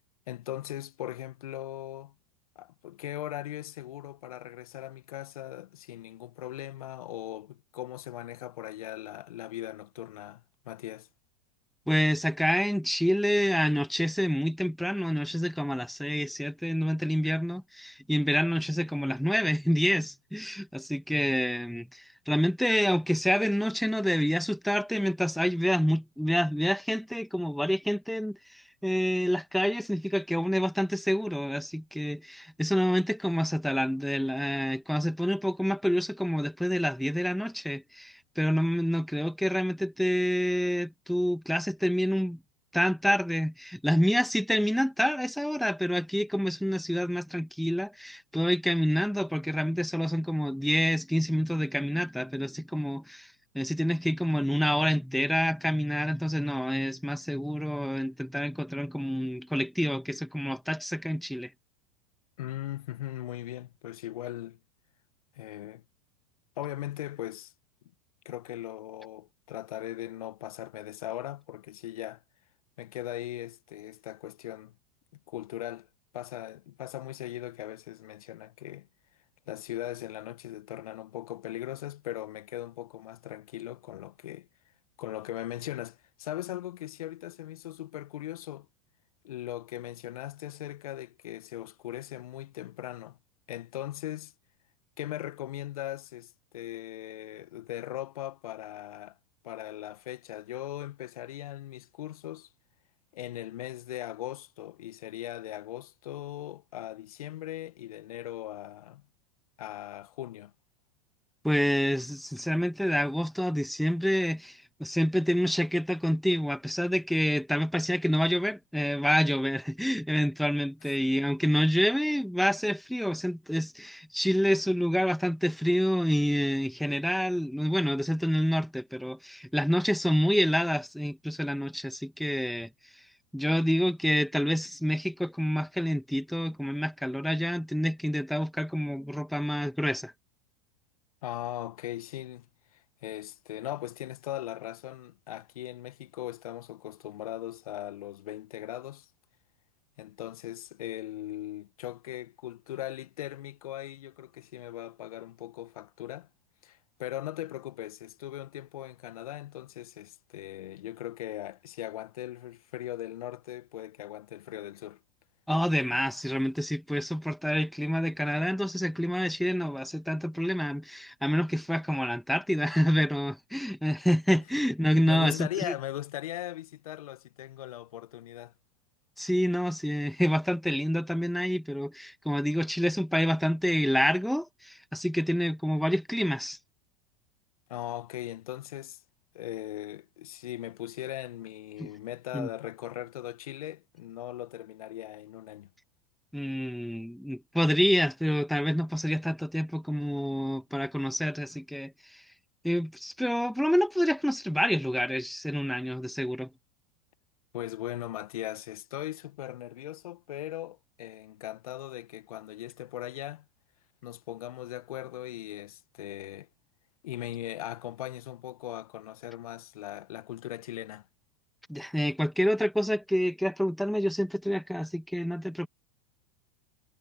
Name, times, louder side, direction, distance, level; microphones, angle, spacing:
voice 1, 0.3-2.1 2.6-11.1 62.4-64.6 65.3-65.8 66.6-67.5 68.3-72.2 72.8-74.7 75.3-75.9 76.1-78.9 79.5-84.5 85.0-88.7 89.2-93.2 93.5-94.3 95.0-99.2 99.4-102.5 103.1-109.0 109.6-110.5 120.9-121.0 141.2-142.5 142.7-149.1 150.0-156.3 156.6-165.0 175.1-178.5 187.7-189.0 189.3-195.7 207.5-213.5 214.0-216.5 217.0-221.1, left 13 dB, 70° left, 1.8 m, -39 dB
voice 2, 11.9-42.4 42.7-61.5 111.4-132.7 133.3-140.1 165.5-175.5 179.2-186.6 191.8-191.9 192.3-192.5 196.3-202.2 202.6-206.5 221.7-225.7, equal, ahead, 1.7 m, -28 dB
hypercardioid pair, 95°, 19 cm